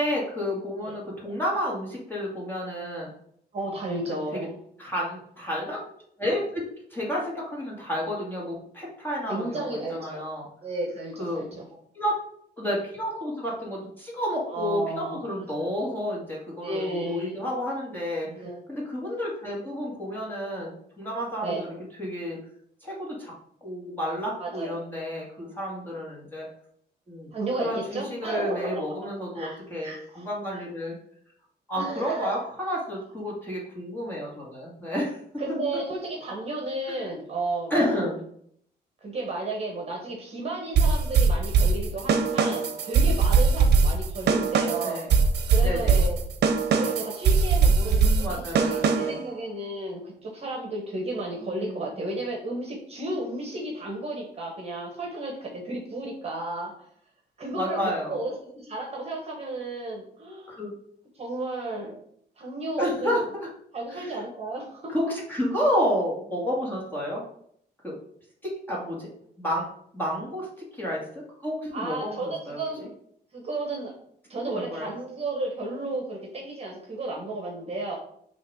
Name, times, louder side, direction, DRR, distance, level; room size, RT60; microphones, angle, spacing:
voice 1, 0.0-3.1 4.3-4.5 4.8-5.8 6.2-10.5 11.2-11.5 11.9-12.1 12.6-18.4 18.7-21.7 22.0-22.4 22.8-23.3 23.6-26.5 27.1-30.9 31.7-35.4 36.9-37.0 37.7-38.2 44.8-45.1 45.6-46.0 47.8-49.2 51.4-51.9 57.5-58.2 60.5-60.7 62.8-63.2 63.9-64.2 64.9-67.2 67.8-67.9 68.7-69.1 69.4-69.6 69.9-70.5 70.7-72.1 72.5-72.6 74.5-74.9, equal, 10° left, -5 dB, 2.4 m, -30 dB
voice 2, 3.5-4.6 9.3-10.2 10.6-11.7 14.5-15.2 15.5-15.7 16.6-17.4 18.3-18.6 21.4-21.6 24.4-24.8 27.3-30.3 31.7-32.4 35.4-38.1 39.0-45.0 45.5-46.2 46.7-56.7 57.4-60.6 61.1-61.9 62.4-63.3 63.7-64.9 68.9-69.0 71.7-72.9 73.3-73.9 74.3-78.0, right 2 dB, 35° right, 0 dB, 1.3 m, -33 dB
sound 1, 40.8-49.2, right 5 dB, 70° right, 0.8 m, -21 dB
6.2 x 3.1 x 4.9 m, 0.67 s
cardioid pair, 135°, 18 cm